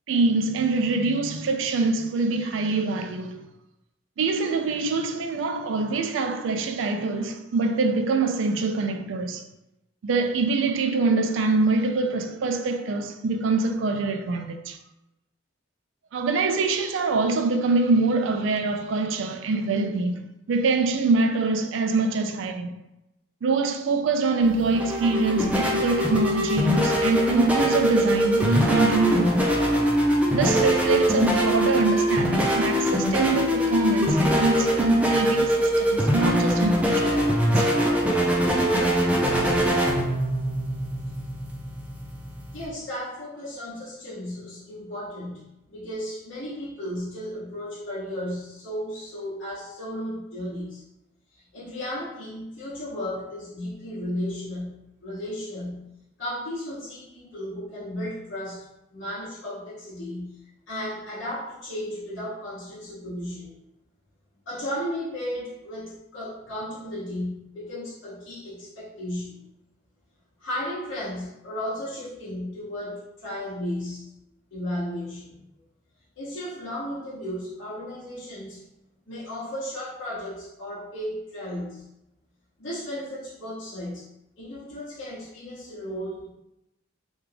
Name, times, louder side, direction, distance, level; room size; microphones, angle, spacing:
voice 1, 0.1-3.5 4.2-9.4 10.0-14.8 16.1-20.2 20.5-22.7 23.4-29.6 30.3-37.3 37.6-37.7, right 3 dB, 75° right, 0.4 m, -24 dB
sound 1, 24.4-42.7, equal, 5° right, 0.4 m, -22 dB
voice 2, 42.5-50.8 51.3-55.9 56.2-60.4 60.7-63.5 64.5-69.4 70.4-74.1 74.5-75.4 76.2-78.6 79.1-81.8 82.6-84.1 84.4-86.3, left 1 dB, 80° left, 1.0 m, -34 dB
3.5 x 2.3 x 3.3 m
head